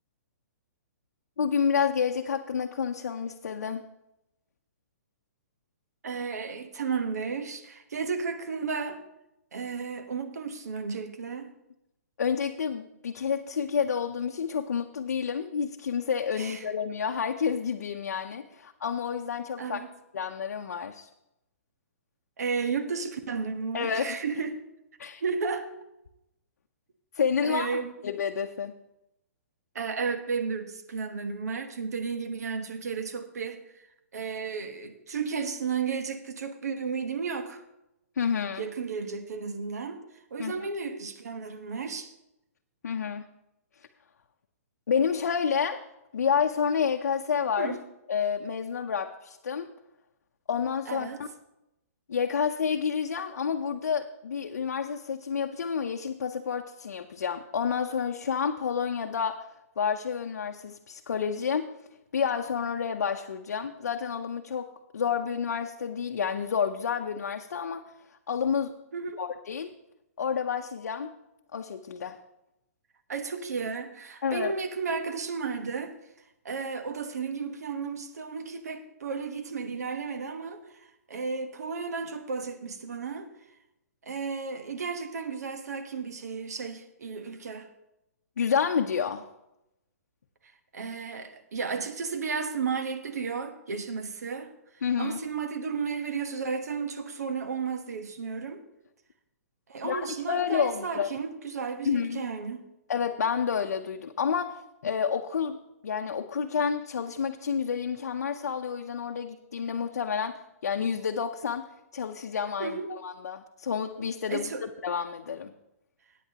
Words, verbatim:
Bugün biraz gelecek hakkında konuşalım istedim. Eee, tamamdır. Gelecek hakkında, eee, umutlu musun öncelikle? Öncelikle bir kere Türkiye'de olduğum için çok umutlu değilim. Hiç kimse önünü göremiyor. Herkes gibiyim yani. Ama o yüzden çok farklı Evet. planlarım var. Eee, yurt dışı planların mı var? Evet. Senin var mı Eee, böyle bir hedefin? eee, evet, benim de yurt dışı planlarım var. Çünkü dediğin gibi yani Türkiye'de çok bir eee, Türkiye açısından gelecekte çok bir ümidim yok. Hı hı. Yakın gelecekte en azından. O Hı yüzden hı. benim de yurt dışı planlarım var. Hı hı. Benim şöyle bir ay sonra Y K S var. Hı, Ee, mezuna bırakmıştım. Ondan sonra evet. Y K S'ye gireceğim ama burada bir üniversite seçimi yapacağım ama yeşil pasaport için yapacağım. Ondan sonra şu an Polonya'da Varşova Üniversitesi Psikoloji. Bir ay sonra oraya başvuracağım. Zaten alımı çok zor bir üniversite değil. Yani zor, güzel bir üniversite ama alımı Hı hı. zor değil. Orada başlayacağım. O şekilde. Ay çok iyi. Benim Evet. yakın bir arkadaşım vardı. Ee, o da senin gibi planlamıştı. Onunki pek böyle gitmedi, ilerlemedi ama e, Polonya'dan çok bahsetmişti bana. Ee, gerçekten güzel, sakin bir şehir, şey, ülke. Güzel mi diyor? Ee, ya açıkçası biraz maliyetli diyor yaşaması. Hı Ama hı. senin maddi durumun el veriyorsa zaten çok sorun olmaz diye düşünüyorum. E, onun Yani dışında şöyle gayet oldu. sakin, güzel Hı bir hı. ülke yani. Evet, ben de öyle duydum ama e, okul yani okurken çalışmak için güzel imkanlar sağlıyor. O yüzden oraya gittiğimde muhtemelen yani yüzde doksan çalışacağım aynı zamanda. Somut bir işte de E, burada çok, devam ederim.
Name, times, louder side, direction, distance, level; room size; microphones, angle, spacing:
voice 1, 1.4-3.8 12.2-19.8 20.1-21.1 23.7-24.2 25.0-25.2 27.1-27.7 28.0-28.7 38.2-38.7 40.4-40.7 42.8-43.2 44.9-45.8 46.1-47.8 48.1-49.7 50.5-51.1 52.1-59.5 59.8-61.7 62.1-67.9 68.3-68.7 69.2-69.7 70.2-71.1 71.5-72.2 74.2-74.5 88.4-89.2 94.8-95.2 99.8-101.1 101.8-102.2 102.9-115.5, left 7 dB, 85° left, 0.6 m, -29 dB
voice 2, 6.0-9.0 9.5-11.5 16.3-16.7 19.6-19.9 22.4-24.6 25.2-25.7 27.4-27.9 29.7-33.6 34.1-37.6 38.6-40.0 40.3-42.1 47.6-47.8 50.9-51.2 68.9-69.2 73.1-76.0 76.4-83.3 84.0-87.7 90.7-94.5 95.0-98.6 99.7-102.6 112.6-112.9 114.3-114.7, right 5 dB, 85° right, 1.1 m, -33 dB
15.0 x 9.2 x 2.9 m
hypercardioid pair, 160°, 8 cm